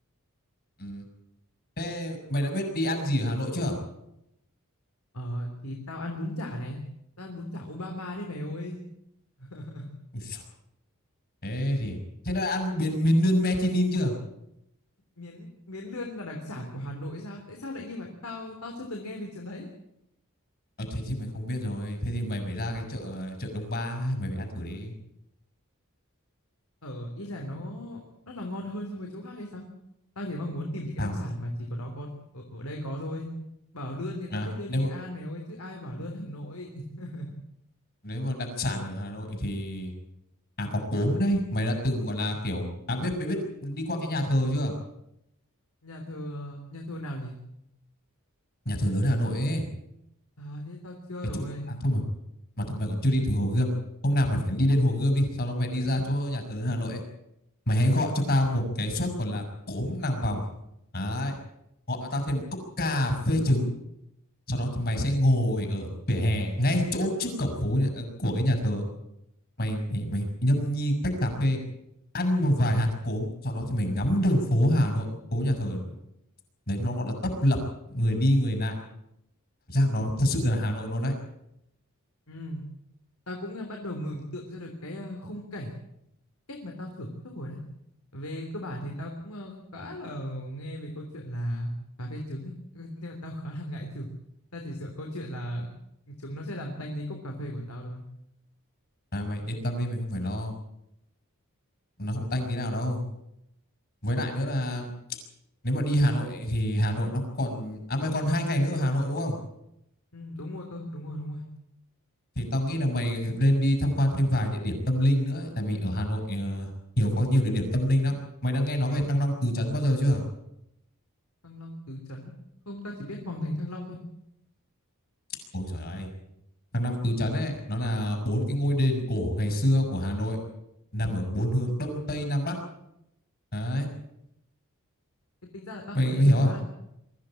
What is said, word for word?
Ừ. Thế mày đã biết đi ăn gì ở Hà Nội chưa? Ờ thì tao ăn bún chả này. Tao ăn bún chả Obama đấy mày ơi. Thế thì thế đã ăn miền miền nướng Michelin chưa? Miến miến lươn là đặc sản của Hà Nội sao? Tại sao lại như vậy? Tao tao chưa từng nghe về chuyện đấy. Ờ, thế thì mày không biết rồi. Thế thì mày phải ra cái chợ chợ Đông Ba, mày phải ăn thử đi. Ờ ý là nó nó là ngon hơn so với chỗ khác hay sao? Tao chỉ mong muốn tìm những đặc sản Nào, mà chỉ có đó có ở, ở đây có thôi. Bảo lươn thì tao biết nào, lươn Nghệ nếu An này ơi chứ ai bảo lươn Hà Nội. nếu mà đặc sản ở Hà Nội thì à có cốm đấy. Mày đã từng gọi là kiểu à biết biết biết đi qua cái nhà thờ chưa? Nhà thờ nhà thờ nào nhỉ? Nhà thờ lớn Hà Nội ấy. À thế tao chưa Cái chỗ rồi. à thôi mà mà tụi mày còn chưa đi thử Hồ Gươm. Hôm nào mày phải đi lên Hồ Gươm đi, sau đó mày đi ra chỗ nhà thờ lớn Hà Nội ấy. Mày hãy gọi cho tao một cái suất gọi là cốm nàng vòng. Đấy, gọi cho tao thêm một cốc cà phê trứng. Sau đó thì mày sẽ ngồi ở vỉa hè ngay chỗ trước cổng phố của cái nhà thờ. Mày mày, mày nhâm nhi tách cà phê, ăn một vài hạt cốm, sau đó thì mày ngắm đường phố Hà Nội, phố nhà thờ. Đấy, nó gọi là tấp lập, người đi người lại, giác nó thật sự là Hà Nội luôn đấy. Ừ. Tao cũng đã bắt đầu mường tượng ra được cái ờ, khung cảnh cách mà tao thưởng thức rồi đấy. Về cơ bản thì tao cũng ờ, khá là nghe về câu chuyện là cà phê trứng nhưng mà tao khá là ngại thử. Tao chỉ sợ câu chuyện là chúng nó sẽ làm tanh cái cốc cà phê của tao thôi. À, mày yên tâm đi, mày không phải lo, nó không tanh thế nào đâu. Với lại nữa là nếu mà đi Hà Nội thì Hà Nội nó còn à mày còn hai ngày nữa ở Hà Nội đúng không? Ừ, đúng rồi cơ, đúng rồi, đúng rồi. Thì tao nghĩ là mày nên đi tham quan thêm vài địa điểm tâm linh nữa, tại vì ở Hà Nội ờ, nhiều có nhiều địa điểm tâm linh lắm. Mày đã nghe nói về Thăng Long Tứ Trấn bao giờ chưa? Thăng Long Tứ Trấn. Không, tao chỉ biết Hoàng Thành Thăng Long thôi. Ôi trời ơi, Thăng Long Tứ Trấn ấy nó là bốn cái ngôi đền cổ ngày xưa của Hà Nội, nằm ở bốn hướng đông tây nam bắc. Đấy, Thế tính ra là tao mày, phải mày đi hiểu cả ba không?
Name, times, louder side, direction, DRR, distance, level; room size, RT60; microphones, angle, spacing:
voice 1, 1.8-3.8 10.1-10.4 11.4-12.0 12.2-14.2 20.8-24.9 31.0-31.2 34.3-34.9 38.0-39.9 40.6-44.8 48.7-49.7 51.7-52.0 52.6-53.7 54.0-57.0 57.7-60.4 60.9-61.4 61.9-62.4 62.8-63.7 64.5-68.8 69.6-71.6 72.1-75.9 76.7-77.6 77.9-78.7 79.7-81.1 99.1-100.5 102.0-103.1 104.0-104.9 105.6-109.4 112.4-116.7 117.0-120.2 125.5-126.1 126.7-130.4 130.9-132.6 133.5-133.9 135.9-136.5, equal, 45° left, 5 dB, 6.0 m, -26 dB
voice 2, 5.1-6.8 7.2-8.8 9.4-9.9 15.2-19.7 26.8-29.6 30.1-33.3 33.7-37.3 45.8-47.4 50.4-51.7 82.3-82.6 83.3-85.7 86.5-87.6 88.1-91.7 92.0-94.1 94.5-95.7 96.1-98.0 102.3-102.6 110.1-111.4 121.4-122.3 122.6-124.0 135.5-136.6, left 1 dB, 75° left, 2 dB, 3.3 m, -37 dB
23.5 x 14.5 x 8.9 m, 0.82 s
head